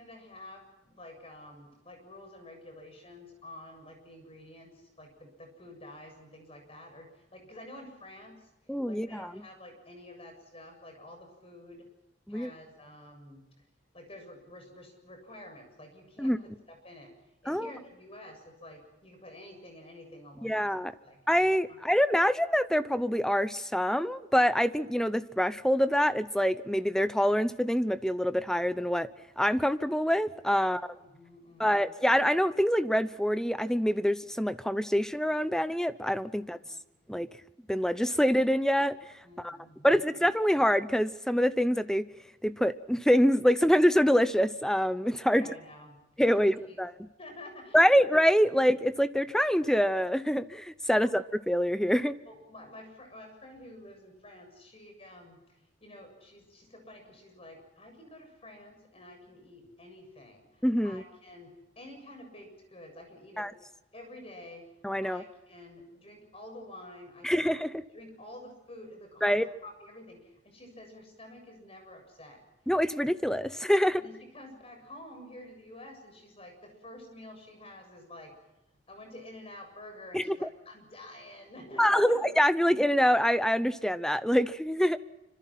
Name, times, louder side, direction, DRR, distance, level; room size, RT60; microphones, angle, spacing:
voice 1, 0.0-8.5 8.9-11.9 12.3-13.5 13.9-17.1 17.4-20.7 21.0-21.2 21.7-21.8 30.6-31.9 36.6-36.7 39.2-40.1 45.3-46.0 46.4-46.8 47.2-47.8 51.0-51.1 52.3-63.5 63.9-64.7 65.0-67.5 67.9-72.4 73.9-78.4 78.9-82.2 82.6-82.7, left 1 dB, 30° left, 4 dB, 7.4 m, -49 dB
voice 2, 8.7-9.4 12.3-12.5 16.2-16.4 17.5-17.7 20.4-20.9 21.3-29.1 29.4-30.8 31.6-36.6 37.1-37.3 37.7-39.0 39.4-39.6 39.8-42.1 42.4-45.5 46.2-46.9 47.7-52.1 60.6-61.0 63.4-63.5 64.8-65.2 67.2-67.8 69.2-69.4 72.7-74.0 80.1-80.5 81.8-85.0, equal, 5° left, 13 dB, 0.8 m, -25 dB
26.5 x 25.5 x 5.9 m, 0.97 s
head